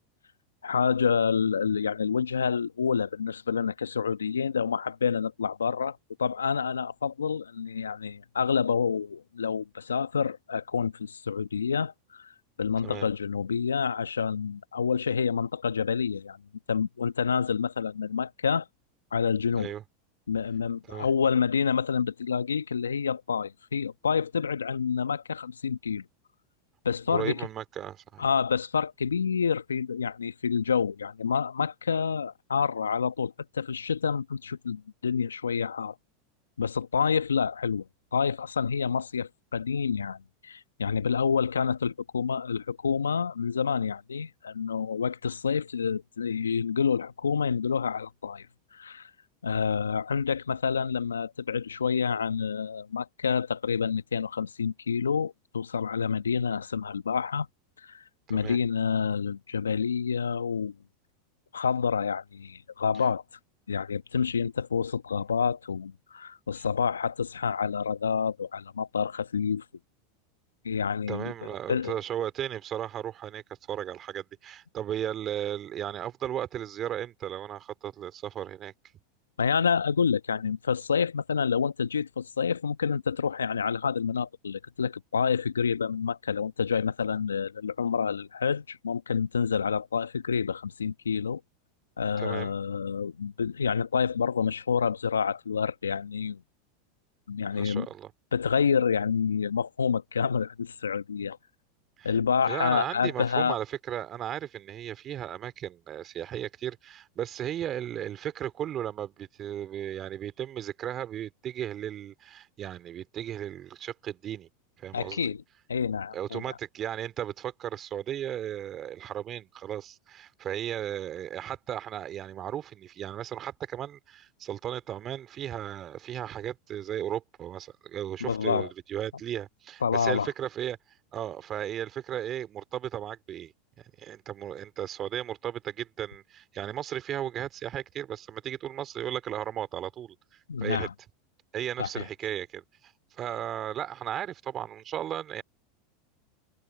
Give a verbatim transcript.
حاجة ال- ال- يعني الوجهة الأولى بالنسبة لنا كسعوديين لو ما حبينا نطلع برا. وطبعا أنا أنا أفضل إني يعني أغلبه لو بسافر أكون في السعودية في المنطقة تمام. الجنوبية، عشان أول شيء هي منطقة جبلية. يعني أنت وأنت نازل مثلا من مكة على الجنوب، ايوه. م- م- تمام. أول مدينة مثلا بتلاقيك اللي هي الطائف. هي الطائف تبعد عن مكة خمسين كيلو، بس فرق قريب من ك- مكة، آه، صحيح. آه بس فرق كبير في يعني في الجو. يعني ما مكة حارة على طول، حتى في الشتاء ممكن تشوف الدنيا شوية حار. بس الطائف لا، حلوة. الطائف أصلا هي مصيف قديم يعني. يعني بالأول كانت الحكومة الحكومة من زمان، يعني أنه وقت الصيف ت- ت- ينقلوا الحكومة ينقلوها على الطائف. آه عندك مثلا لما تبعد شوية عن آه، مكة تقريبا مئتين وخمسين كيلو توصل على مدينة اسمها الباحة. تمام. مدينة جبلية وخضرة، يعني غابات. يعني بتمشي أنت في وسط غابات، والصباح حتصحى على رذاذ وعلى مطر خفيف يعني. تمام. لا، انت شوقتني بصراحة اروح هناك اتفرج على الحاجات دي. طب هي ال... ال- يعني افضل وقت للزيارة امتى لو انا هخطط للسفر هناك؟ ما انا اقول لك يعني في الصيف مثلا، لو انت جيت في الصيف ممكن انت تروح يعني على هذه المناطق اللي قلت لك. الطائف قريبه من مكه، لو انت جاي مثلا للعمره للحج ممكن تنزل على الطائف، قريبه خمسين كيلو. تمام. آه ب- يعني الطائف برضه مشهوره بزراعه الورد يعني. ما يعني شاء الله. بتغير يعني مفهومك كامل عن السعوديه. لا، انا الباحه عندي مفهوم على ابها. فكرة، انا عارف ان هي فيها اماكن سياحية كتير، بس هي ال- الفكر كله لما بت يعني بيتم ذكرها بيتجه لل يعني بيتجه للشق الديني، فاهم قصدي؟ اكيد، اي نعم، اي نعم. اوتوماتيك، يعني انت بتفكر السعودية، آه، الحرمين خلاص. فهي آه، حتى احنا يعني معروف ان في يعني مثلا حتى كمان سلطنة عمان فيها فيها حاجات زي اوروبا مثلا، وشفت بالضبط. فيديوهات ليها. بس هي صلاله. الفكرة في ايه؟ اه فهي الفكرة ايه مرتبطة معاك بايه؟ يعني انت م... انت السعودية مرتبطة جدا. يعني مصر فيها وجهات سياحية كتير، بس لما تيجي تقول مصر يقول لك الاهرامات على طول في اي نعم. حتة. هي نفس صحيح. الحكاية كده. فلا احنا عارف طبعا، وان شاء الله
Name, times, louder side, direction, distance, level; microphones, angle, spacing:
voice 1, 0.6-12.3 12.6-16.4 16.7-18.7 19.1-19.7 20.3-26.0 26.8-27.5 28.2-35.9 36.6-37.8 38.1-48.5 48.7-49.1 49.4-57.5 57.8-58.0 58.3-60.7 61.5-63.2 63.7-69.6 70.6-71.3 71.7-71.9 79.4-91.4 92.0-96.4 97.3-97.9 98.3-101.4 102.0-103.5 114.9-115.4 115.7-116.4 128.2-128.7 129.8-130.3 140.5-140.9 141.8-142.0, left 6 dB, 85° left, 1.3 m, -28 dB
voice 2, 27.1-28.2 58.3-58.6 71.1-78.7 92.2-92.5 97.5-98.1 102.0-102.1 102.4-114.5 114.8-115.3 116.1-130.8 131.1-140.1 140.6-140.9 141.5-142.9 143.2-145.4, right 10 dB, 35° right, 3.0 m, -35 dB
hypercardioid pair, 90°, 0 cm